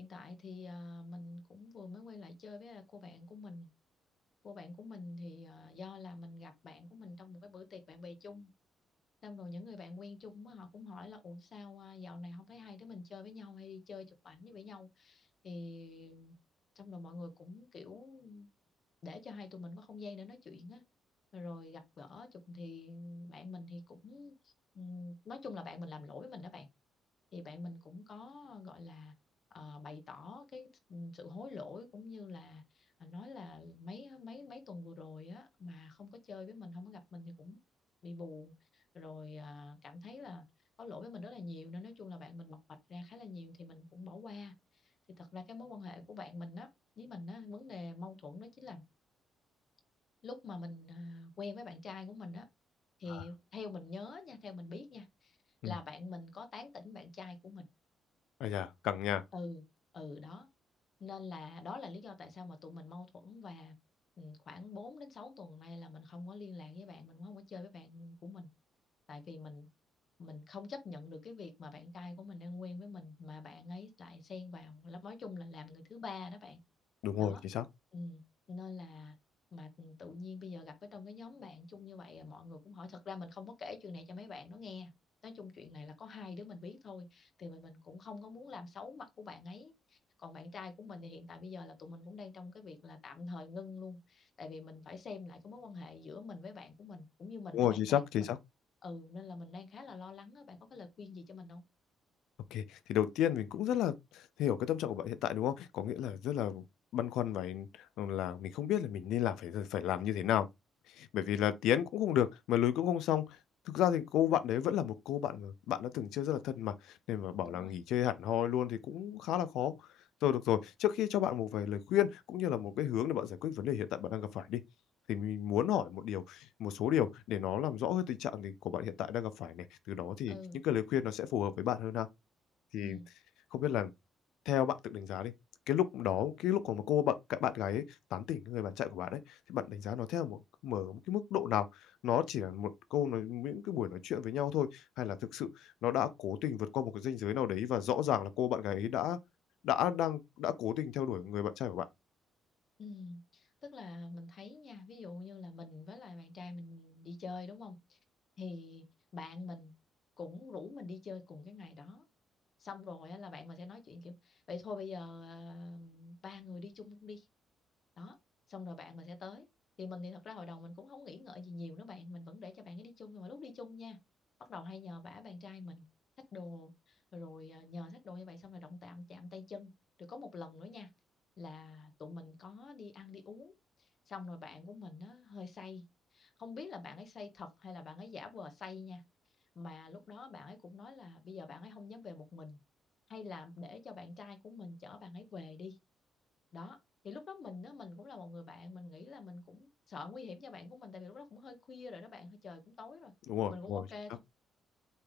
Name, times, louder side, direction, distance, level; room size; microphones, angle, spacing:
voice 1, 0.0-3.7 4.4-8.5 9.2-16.3 16.7-18.5 19.0-20.8 21.3-26.7 27.3-29.1 29.5-37.6 38.0-40.4 40.8-42.6 42.9-46.7 47.0-48.8 50.2-52.5 53.0-55.4 55.6-57.7 59.3-59.6 59.9-60.5 61.0-63.7 64.2-68.5 69.1-69.7 70.2-76.6 77.2-77.4 77.9-78.2 78.5-79.1 79.5-84.9 85.2-98.3 98.8-101.6 117.4-117.8 130.3-130.6 132.8-133.1 152.8-158.0 158.4-158.8 159.1-159.7 160.2-162.1 162.6-167.3 168.0-168.2 168.5-169.5 169.8-174.0 174.4-175.8 176.3-179.7 180.0-180.9 181.4-183.5 183.8-185.8 186.1-189.0 189.5-192.6 193.1-195.8 196.5-196.8 197.0-203.1 203.5-204.2, left 3 dB, 45° left, 1.7 m, -47 dB
voice 2, 58.4-59.2 77.0-77.6 97.5-98.4 102.5-106.6 106.9-110.5 110.9-113.4 113.7-119.9 120.2-124.6 125.1-130.3 130.6-132.1 132.7-133.0 133.5-133.9 134.5-135.3 135.7-137.8 138.1-149.2 149.6-151.9 203.3-203.8, left 11 dB, 90° left, 0.6 m, -33 dB
8.3 x 3.4 x 3.5 m
cardioid pair, 115°, 0 cm